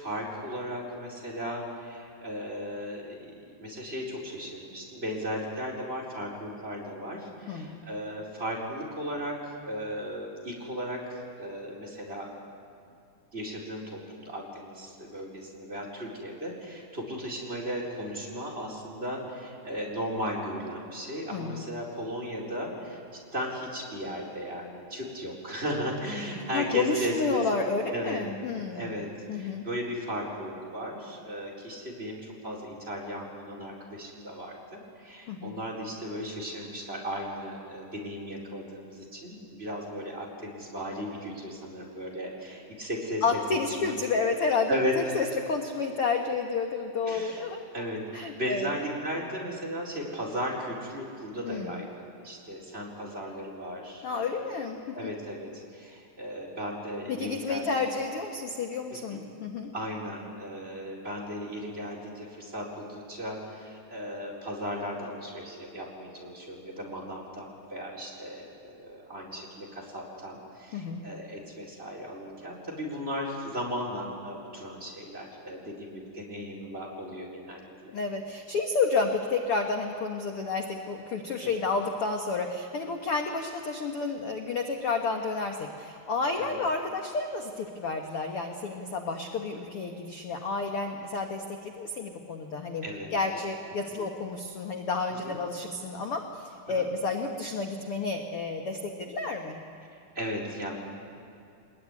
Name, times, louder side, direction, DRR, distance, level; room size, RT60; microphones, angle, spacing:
voice 1, 0.0-3.3 3.6-12.3 13.3-23.0 23.3-27.4 27.9-43.9 44.7-45.2 47.0-47.4 47.7-54.5 54.9-57.8 58.9-59.2 59.7-77.9 81.4-81.5 86.4-86.6 92.8-93.1 94.0-94.1 95.1-95.4 96.8-96.9 100.1-101.1, equal, 15° right, -2 dB, 4.5 m, -36 dB
voice 2, 7.5-7.8 21.3-21.6 26.5-28.9 29.3-29.6 35.3-35.5 43.2-44.7 45.0-47.6 48.1-48.7 51.4-51.8 54.0-55.1 57.1-59.7 70.7-71.0 77.9-92.9 93.1-99.6, left 4 dB, 55° left, 3 dB, 1.8 m, -30 dB
25.0 x 21.0 x 9.8 m, 2.4 s
omnidirectional pair, 3.9 m